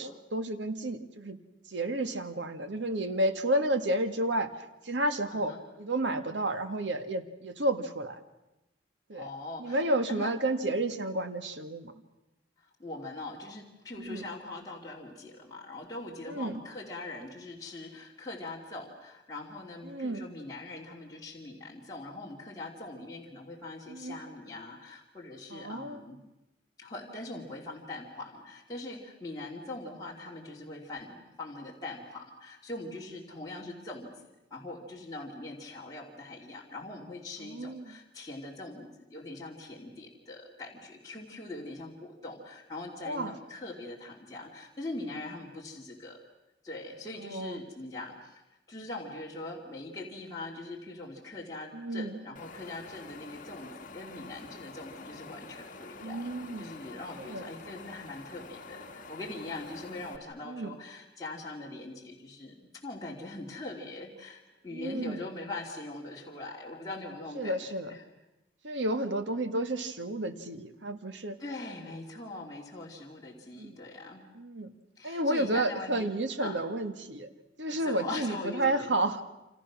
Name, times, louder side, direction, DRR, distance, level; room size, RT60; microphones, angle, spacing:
voice 1, 0.0-1.4 1.7-4.5 4.8-8.2 9.1-9.3 9.6-11.9 14.0-14.2 16.3-16.6 19.8-20.2 23.9-24.2 25.5-26.0 37.4-37.9 43.1-43.3 47.2-47.6 51.7-52.2 56.0-56.7 57.3-57.5 60.4-60.8 64.7-65.2 67.4-67.9 68.6-71.4 73.6-73.8 74.4-74.7 75.0-77.3 77.6-79.2, right 1 dB, 90° right, 8 dB, 1.8 m, -31 dB
voice 2, 5.3-5.6 9.1-9.8 10.1-10.3 12.6-26.2 26.8-34.1 34.5-46.2 46.6-48.4 48.7-67.6 67.9-68.0 71.4-74.3 75.0-76.1 76.4-76.7 77.7-78.9, left 2 dB, 20° left, -3 dB, 2.9 m, -42 dB
Wind, 52.4-60.2, left 3 dB, 45° left, 1.8 m, -47 dB
28.5 x 27.5 x 6.2 m, 0.97 s
head